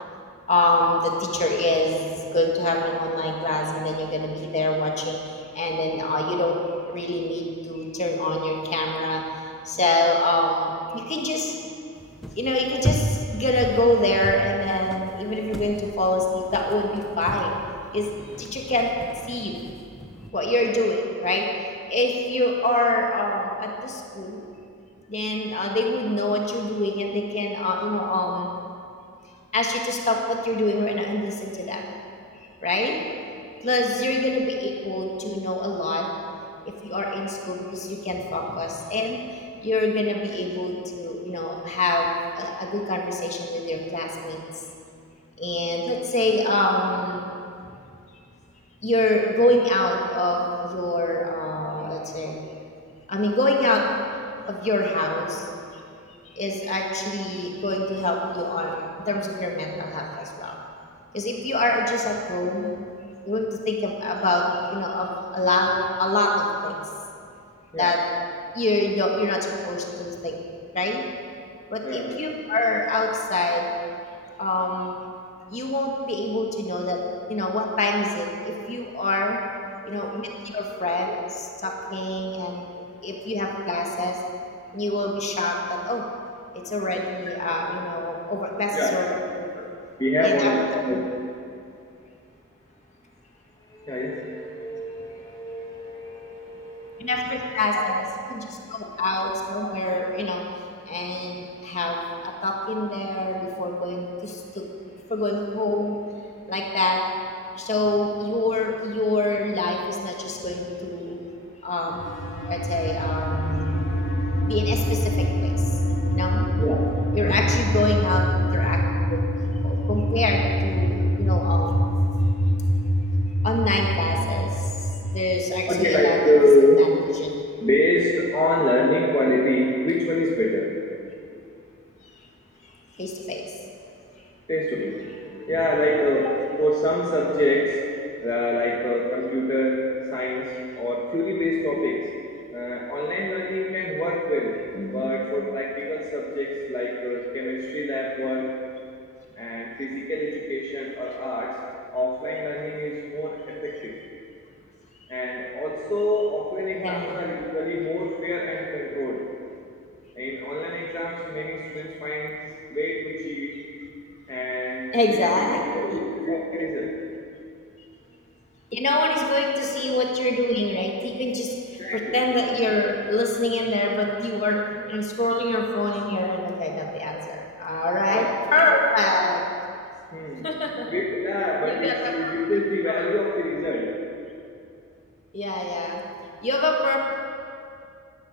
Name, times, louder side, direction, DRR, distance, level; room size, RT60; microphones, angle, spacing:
voice 1, 0.5-6.6 6.9-11.5 12.4-17.6 17.9-18.1 18.4-18.9 19.3-19.6 20.3-21.5 21.9-24.4 25.1-28.5 29.5-31.8 32.6-33.0 33.6-36.1 36.8-39.2 39.6-44.4 45.4-47.3 48.8-52.4 53.1-53.8 54.5-55.4 56.4-60.6 61.1-62.7 63.3-66.8 67.8-68.0 68.5-70.4 70.7-71.0 71.7-73.7 74.4-75.0 75.5-77.0 77.3-79.4 79.9-80.2 80.5-82.6 83.0-84.2 84.7-86.0 86.7-89.7 90.2-90.8 97.0-98.0 98.3-100.5 100.9-104.7 105.1-106.0 106.5-107.0 107.6-111.2 111.6-113.8 114.5-115.5 116.1-116.4 117.1-118.2 118.5-121.8 123.4-124.5 125.1-126.2 126.8-126.9 127.2-127.3 133.0-133.5 144.7-145.1 156.7-157.2 164.9-166.0 166.3-166.4 168.7-174.6 174.9-179.4 180.4-180.9 181.6-182.3 182.9-183.1 185.3-186.0 186.4-187.0, left 2 dB, 35° left, 1 dB, 1.9 m, -25 dB
sound 1, 12.0-20.3, equal, ahead, 0.8 m, -33 dB
voice 2, 36.6-36.9 46.3-46.4 67.7-67.9 71.8-72.2 79.8-80.4 80.7-81.2 81.6-82.3 82.8-83.2 88.7-89.0 90.0-91.2 93.7-97.9 98.3-99.0 99.6-99.8 107.6-107.7 116.1-116.2 116.6-117.0 117.2-117.5 120.9-121.0 125.7-127.0 127.6-130.7 134.5-142.1 142.5-144.6 144.9-148.5 149.4-151.6 151.9-153.9 155.1-159.2 160.1-162.4 162.7-163.5 164.3-166.9 171.8-172.2 178.1-178.4 180.1-180.5 180.9-183.9, left 1 dB, 20° left, -4 dB, 1.5 m, -25 dB
sound 2, 111.9-125.2, equal, 65° left, 2.3 m, -24 dB
17.5 x 12.0 x 6.6 m, 2.5 s
head